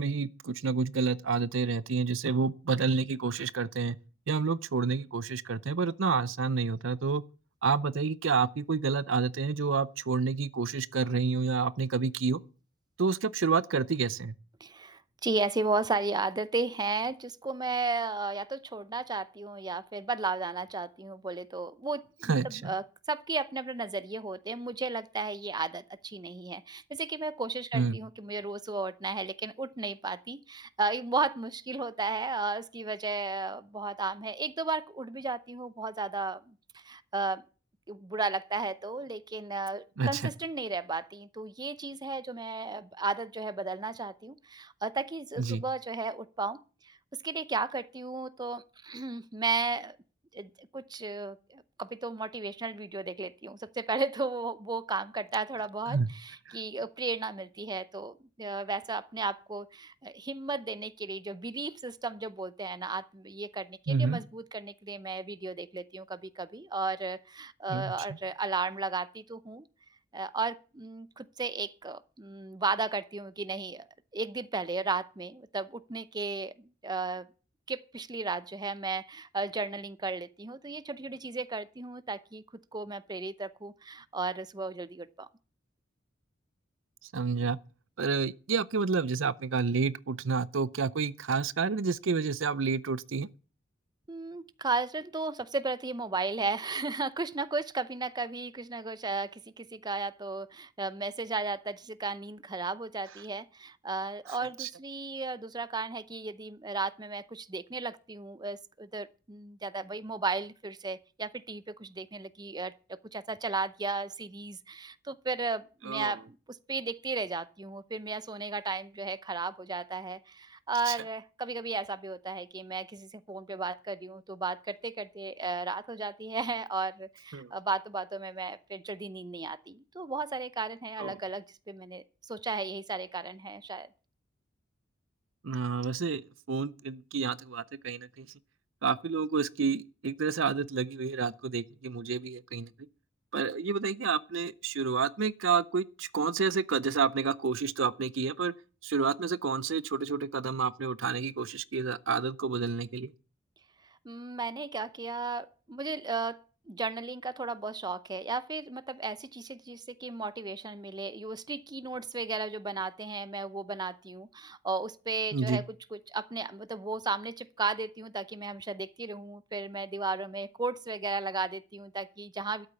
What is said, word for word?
में ही कुछ ना कुछ गलत आदतें रहती हैं जिसे वो बदलने की कोशिश करते हैं या हम लोग छोड़ने की कोशिश करते हैं पर उतना आसान नहीं होता। तो आप बताइए कि क्या आपकी कोई गलत आदतें हैं जो आप छोड़ने की कोशिश कर रही हो या आपने कभी की हो? तो उसकी आप शुरुआत करती कैसे हैं? जी, ऐसी बहुत सारी आदतें हैं जिसको मैं अ, या तो छोड़ना चाहती हूँ या फिर बदलाव लाना चाहती हूँ बोले तो। वो मतलब अच्छा। अ, सबके अपने-अपने नज़रिए होते हैं। मुझे लगता है ये आदत अच्छी नहीं है। जैसे कि मैं कोशिश हुँ। करती हूँ कि मुझे रोज़ सुबह उठना है लेकिन उठ नहीं पाती। अ, ये बहुत मुश्किल होता है अ, इसकी वजह बहुत आम है। एक दो बार उठ भी जाती हूँ बहुत ज़्यादा अ, बुरा लगता है तो लेकिन अच्छा। कंसिस्टेंट नहीं रह पाती। तो ये चीज़ है जो मैं आदत जो है बदलना चाहती हूँ अ, ताकि स जी। सुबह जो है उठ पाऊँ। उसके लिए क्या करती हूँ तो मैं अ, कुछ अ, कभी तो मोटिवेशनल वीडियो देख लेती हूँ। सबसे पहले तो वो वो काम करता है थोड़ा बहुत कि अ, प्रेरणा मिलती है तो अ, वैसा अपने आप को अ, हिम्मत देने के लिए जो बिलीफ सिस्टम जो बोलते हैं ना आत्म ये करने के हुँ, लिए हुँ। मजबूत करने के लिए मैं वीडियो देख लेती हूँ कभी-कभी और अ, अच्छा। और अलार्म लगाती तो हूँ अ, और उम, खुद से एक उम, वादा करती हूँ कि नहीं एक दिन पहले रात में तब उठने के अ, के पिछली रात जो है मैं अ, जर्नलिंग कर लेती हूँ। तो ये छोटी-छोटी चीज़ें करती हूँ ताकि खुद को मैं प्रेरित रखूँ और सुबह जल्दी उठ पाऊँ। समझा। पर ये आपके मतलब जैसे आपने कहा लेट उठना, तो क्या कोई ख़ास कारण है जिसकी वज़ह से आप लेट उठती हैं? हुँ, कारण तो सबसे पहले तो ये मोबाइल है। कुछ न कुछ, कभी न कभी, कुछ न कुछ अ, किसी-किसी का या तो अ, मैसेज आ जाता है जिससे कारण नींद खराब हो जाती है। अ, और अच्छा। दूसरी अ, दूसरा कारण है कि यदि रात में मैं कुछ देखने लगती हूँ अस उधर उम, ज़्यादा वही मोबाइल फिर से या फिर टीवी पे कुछ देखने लगी अ, कुछ ऐसा चला दिया सीरीज़, तो फिर अ, मैं ओह! उस पे देखती रह जाती हूँ। फिर मेरा सोने का टाइम जो है खराब हो जाता है। और अच्छा। कभी-कभी ऐसा भी होता है कि मैं किसी से फ़ोन पे बात कर रही हूँ, तो बात करते-करते अ, रात हो जाती है और हुँ। अ, बातों-बातों में मैं फिर जल्दी नींद नहीं आती। तो बहुत सारे कारण हैं ओह! अलग-अलग जिस पे मैंने सोचा है यही सारे कारण हैं शायद। अ, वैसे फ़ोन की जहाँ तक बात है कहीं न कहीं काफ़ी लोगों को इसकी एक तरह से आदत लगी हुई है रात को देखने की, मुझे भी है कहीं न कहीं। पर ये बताइए कि आपने शुरुआत में क्या कुछ कौन से ऐसे क जैसे आपने कहा कोशिश तो आपने की है, पर शुरुआत में से कौन से छोटे-छोटे कदम आपने उठाने की कोशिश की है आदत को बदलने के लिए? मैंने क्या किया मुझे अ, जर्नलिंग का थोड़ा बहुत शौक है या फिर मतलब ऐसी चीज़ें जिससे कि मोटिवेशन मिले यो स्टिकी नोट्स वगैरह जो बनाते हैं मैं वो बनाती हूँ और उस पे जो है जी। कुछ-कुछ अपने मतलब वो सामने चिपका देती हूँ ताकि मैं हमेशा देखती रहूँ। फिर मैं दीवारों में कोट्स वगैरह लगा देती हूँ ताकि जहाँ भी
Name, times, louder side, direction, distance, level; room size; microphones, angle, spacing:
voice 1, 0.0-4.0 4.3-7.2 7.6-12.4 13.0-14.3 22.3-22.7 27.7-28.0 40.0-40.1 45.4-45.6 55.9-56.1 63.9-64.2 67.7-67.9 87.1-87.6 88.0-93.3 104.6-104.7 115.9-116.1 120.9-121.0 127.3-127.5 131.0-131.1 135.4-136.2 136.5-138.3 138.8-142.7 143.3-148.5 148.8-153.1 165.3-165.6, right 5 dB, 80° right, 0.6 m, -29 dB
voice 2, 14.6-37.4 37.9-46.6 46.8-47.0 47.2-50.0 50.3-69.6 70.1-73.9 74.1-77.3 77.7-82.4 82.7-85.3 94.1-116.2 116.5-133.9 154.0-156.4 156.7-165.6 165.9-172.7, right 3 dB, 20° right, 0.7 m, -34 dB
12.5 x 8.1 x 7.0 m
head